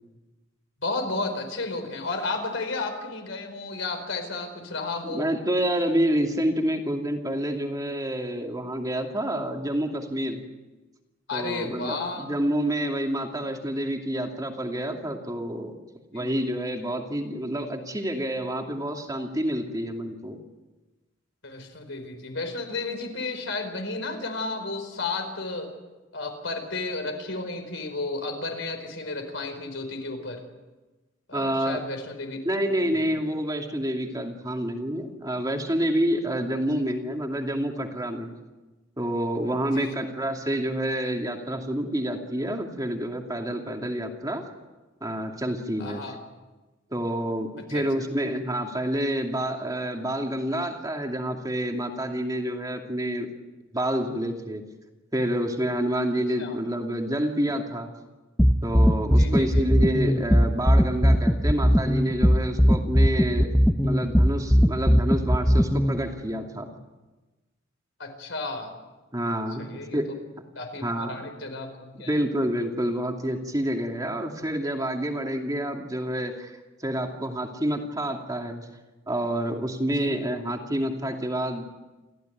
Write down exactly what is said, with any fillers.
बहुत बहुत अच्छे लोग हैं। और आप बताइए, आप कहीं गए हो या आपका ऐसा कुछ रहा हो? मैं तो यार अभी रिसेंट में कुछ दिन पहले जो है वहां गया था, जम्मू कश्मीर। अरे तो मतलब वाह। जम्मू में वही माता वैष्णो देवी की यात्रा पर गया था। तो जी वही जो है बहुत ही मतलब अच्छी जगह है, वहां पे बहुत शांति मिलती है मन को। वैष्णो देवी जी, वैष्णो देवी जी पे शायद वही ना जहाँ वो सात अ, परतें रखी हुई थी, वो अकबर ने या किसी ने रखवाई थी ज्योति के ऊपर। अ, आ, शायद वैष्णो देवी जी नहीं नहीं में नहीं, ही। वो वैष्णो देवी का धाम नहीं है। अ, वैष्णो देवी अ, जम्मू में है, मतलब जम्मू कटरा में। तो वहां में जी जी। कटरा से जो है यात्रा शुरू की जाती है और फिर जो है पैदल पैदल यात्रा अ, चलती हाँ है। हाँ। तो अच्छा फिर अच्छा। उसमें हाँ पहले बा, अ, बाल गंगा आता है, जहाँ पे माता जी ने जो है अपने बाल धुले थे। फिर उसमें हनुमान जी ने अच्छा। मतलब जल पिया था। तो जी उसको जी जी। इसीलिए अ, बाण गंगा कहते हैं। माता जी ने जो है उसको अपने मतलब धनुष मतलब धनुष बाण से उसको प्रकट किया था। अच्छा। हाँ चलिए, ये फिर तो काफी हाँ पौराणिक जगह आपने किया है। बिल्कुल बिल्कुल, बहुत ही अच्छी जगह है। और फिर जब आगे बढ़ेंगे आप जो है, फिर आपको हाथी मत्था आता है। और उसमें जी अ, हाथी मत्था के बाद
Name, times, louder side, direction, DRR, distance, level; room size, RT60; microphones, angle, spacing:
voice 1, 0.8-5.3 11.3-12.3 16.1-16.3 21.4-25.7 26.1-30.4 31.3-32.4 32.8-33.1 39.7-40.0 45.8-46.2 47.7-47.8 56.4-56.6 59.2-59.7 68.0-68.8 69.6-70.2 70.5-72.2 79.9-80.3, left 3 dB, 65° left, 5 dB, 4.6 m, -33 dB
voice 2, 5.0-10.4 11.3-15.8 16.1-20.4 31.3-31.8 32.4-38.3 39.0-44.4 45.0-46.0 46.9-53.3 53.7-54.6 55.1-57.9 58.6-63.5 63.8-66.7 69.1-70.1 70.8-71.1 71.9-78.6 79.1-81.6, right 1 dB, 20° right, 3 dB, 2.7 m, -28 dB
sound 1, 58.4-66.0, equal, 5° left, 1.1 m, -19 dB
29.0 x 14.5 x 9.4 m, 1.2 s
head